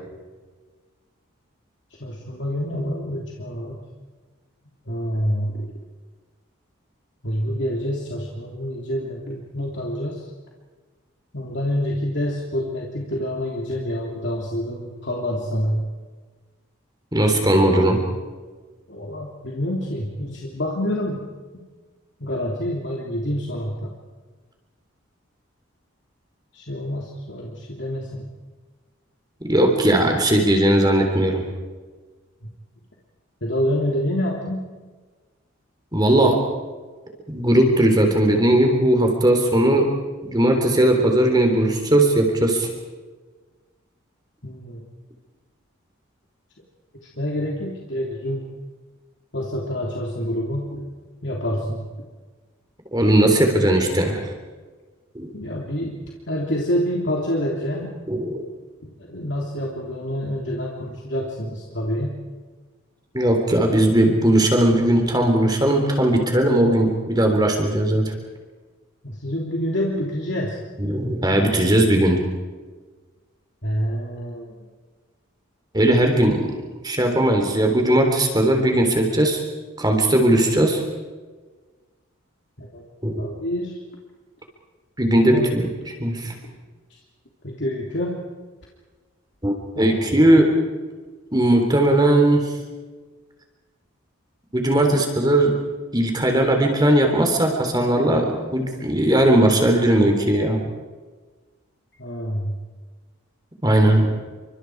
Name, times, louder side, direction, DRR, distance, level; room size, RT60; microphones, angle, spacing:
voice 1, 2.0-3.8 4.9-5.7 7.2-10.3 11.3-15.9 18.9-21.3 22.2-23.9 26.5-28.3 32.4-32.5 33.4-34.6 44.4-44.9 47.2-48.5 49.3-50.9 51.2-51.8 55.3-58.0 58.8-62.2 69.0-70.6 73.6-74.6 82.6-82.8 83.2-83.8 85.0-85.5 86.4-86.6 86.9-87.0 87.4-88.2 89.7-90.5 102.0-102.6, equal, 55° left, -2 dB, 3.1 m, -27 dB
voice 2, 17.1-18.0 29.5-31.4 35.9-36.4 37.3-39.9 40.2-42.7 52.9-54.3 55.2-55.3 58.1-58.4 63.1-68.1 70.8-72.2 75.7-76.4 76.8-79.4 79.8-80.8 83.0-83.2 85.0-85.7 86.0-86.3 89.4-90.5 91.3-92.5 94.5-95.5 95.9-100.6 103.6-104.1, right 1 dB, 20° right, 3 dB, 3.6 m, -18 dB
29.0 x 25.5 x 4.8 m, 1.4 s
head